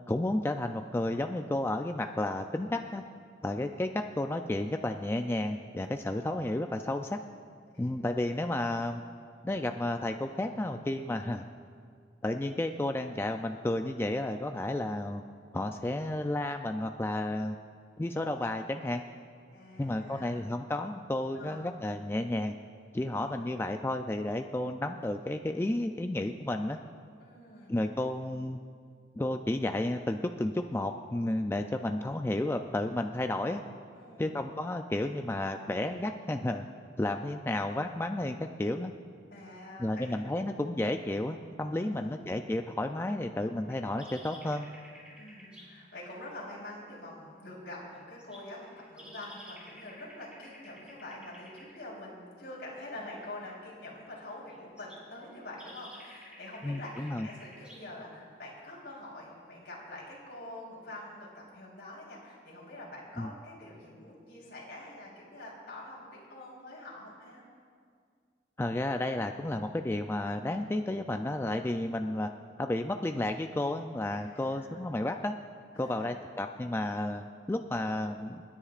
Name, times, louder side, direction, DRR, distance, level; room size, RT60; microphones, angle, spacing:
voice 1, 0.1-3.0 3.4-7.2 7.8-9.0 9.4-11.4 12.2-15.2 15.5-17.6 18.0-19.0 19.8-22.5 22.9-26.8 27.7-28.6 29.2-33.6 34.2-36.6 37.0-38.9 39.8-44.7 56.6-57.3 63.2-63.3 68.6-72.3 72.6-75.3 75.8-78.4, left 1 dB, 15° left, 5 dB, 0.3 m, -32 dB
voice 2, 19.5-20.5 21.3-21.8 23.1-23.4 27.2-27.7 33.9-34.5 39.3-40.5 41.7-42.3 45.1-67.4 74.1-74.8 75.7-76.2, left 1 dB, 70° left, -5 dB, 3.9 m, -46 dB
sound 1, 43.6-46.3 47.9-51.8 53.5-53.6 54.5-57.9, equal, 5° right, 2.6 m, -52 dB
29.0 x 10.0 x 2.5 m, 2.1 s
head